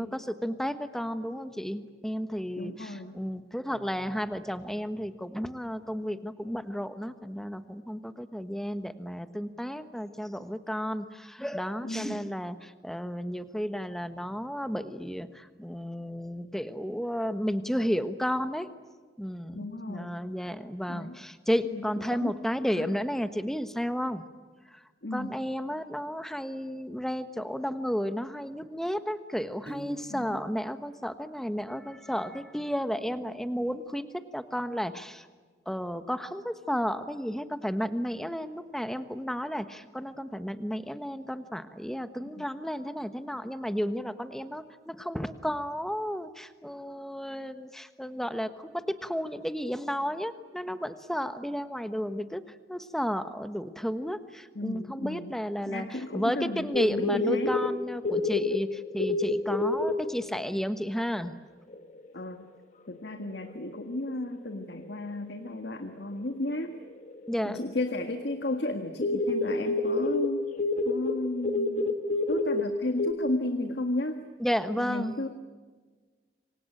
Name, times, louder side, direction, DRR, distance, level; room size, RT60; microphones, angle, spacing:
voice 1, 0.0-18.7 19.2-24.2 24.7-24.8 25.1-35.3 35.7-61.4 67.3-67.6 74.4-75.2, equal, ahead, 10 dB, 1.2 m, -32 dB
voice 2, 2.6-3.2 11.8-12.3 19.5-20.3 20.9-21.2 21.6-22.3 22.7-22.9 25.0-25.4 30.1-30.4 42.4-42.5 54.6-55.3 55.7-57.5 62.1-62.5 62.9-66.8 67.5-70.5 70.9-72.0 72.3-74.2 74.8-75.3, left 1 dB, 80° left, 6 dB, 1.7 m, -34 dB
Piano, 29.7-30.6, right 1 dB, 30° right, 3.7 m, -43 dB
sound 1, 56.7-57.7 58.0-58.6 59.0-59.9 61.7-61.8 64.1-64.2 67.1-67.2 67.4-68.0 68.3-68.5 69.0-70.3 70.5-72.6 73.0-73.1, left 3 dB, 45° left, 1.7 m, -27 dB
27.5 x 24.0 x 9.0 m, 1.4 s
head